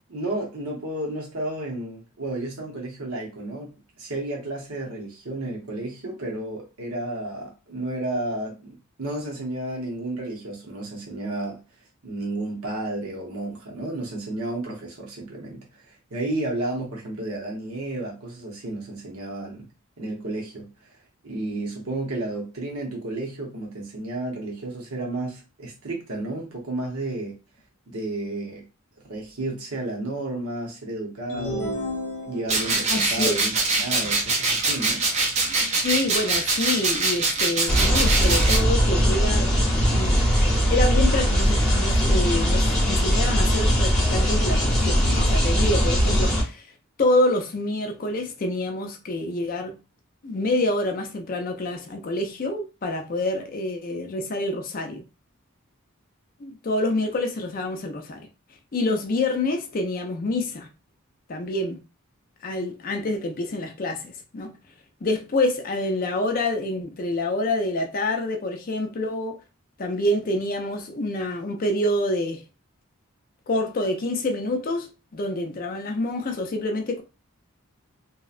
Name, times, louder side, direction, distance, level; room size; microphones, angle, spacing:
voice 1, 0.1-11.6 12.0-19.7 20.0-21.0 21.2-27.4 27.9-28.6 29.1-31.8 32.2-35.1, right 2 dB, 85° right, 0.8 m, -32 dB
sound 1, 31.3-32.9, left 1 dB, 85° left, 0.7 m, -32 dB
sound 2, 32.5-38.6, right 3 dB, 30° right, 0.4 m, -23 dB
voice 2, 32.9-33.4 35.4-35.5 35.8-39.7 39.9-40.2 40.7-46.6 47.0-49.7 50.2-55.0 56.4-58.3 58.7-60.7 61.3-61.8 62.4-64.5 65.0-69.4 69.8-72.4 73.5-77.0, left 2 dB, 40° left, 0.4 m, -27 dB
sound 3, 37.7-46.4, equal, 5° left, 0.8 m, -20 dB
2.7 x 2.1 x 2.4 m
head